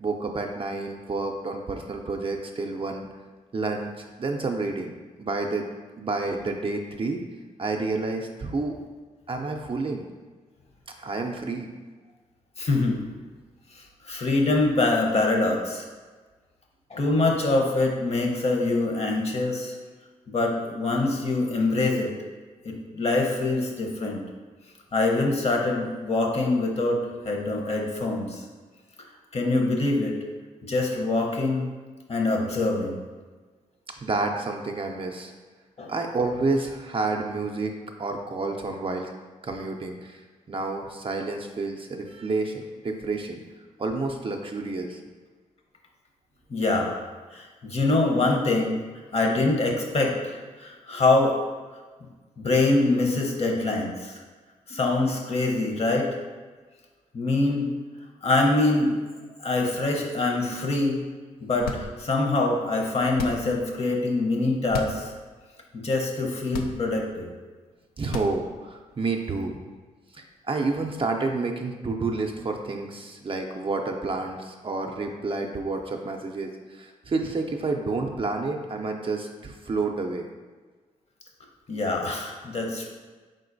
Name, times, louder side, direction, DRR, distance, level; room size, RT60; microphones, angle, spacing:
voice 1, 0.0-3.1 3.5-3.9 4.2-4.9 5.2-5.7 6.0-7.2 7.6-8.8 9.3-10.0 11.0-11.7 34.0-35.3 35.9-37.7 38.0-39.1 39.4-40.2 40.5-43.4 43.8-45.0 68.0-69.6 70.1-80.3, right 3 dB, 35° right, 2 dB, 0.5 m, -29 dB
voice 2, 12.6-13.0 13.7-15.8 16.9-19.7 20.3-22.1 22.6-24.2 24.9-28.4 29.3-30.2 30.7-31.7 32.1-33.0 35.8-35.9 46.5-46.9 47.3-48.8 49.1-51.3 52.4-54.2 54.7-56.1 57.1-57.7 58.2-58.9 59.4-61.0 61.4-65.1 65.7-67.3 81.7-82.9, left 2 dB, 40° left, 1 dB, 0.9 m, -24 dB
sound 1, 61.7-62.2 63.1-63.7 64.6-65.1 65.5-65.6 66.4-67.1 68.0-68.7, left 3 dB, 85° left, 0.4 m, -33 dB
4.1 x 3.8 x 2.6 m, 1.4 s
supercardioid pair, 45°, 15 cm